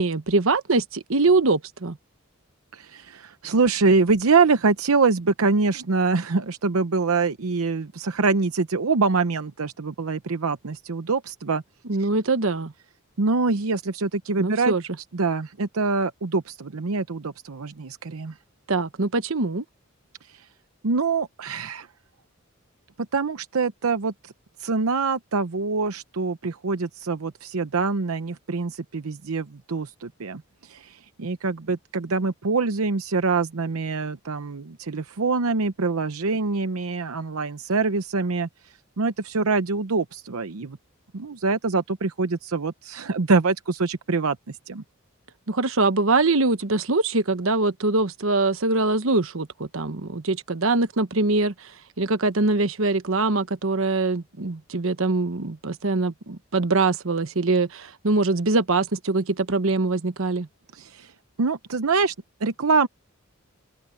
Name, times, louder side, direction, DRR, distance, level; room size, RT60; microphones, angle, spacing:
voice 1, 0.0-2.0 11.9-12.7 14.4-14.8 18.7-19.6 45.5-51.7 52.0-60.5, right 3 dB, 65° right, 1.1 m, -23 dB
voice 2, 2.7-11.6 12.0-12.1 13.2-14.7 15.1-18.3 20.8-21.9 23.1-24.3 24.6-30.4 30.7-38.5 39.0-40.8 41.1-44.8 60.7-61.1 61.4-62.1 62.4-62.9, right 4 dB, 85° right, 0.8 m, -24 dB
open air
head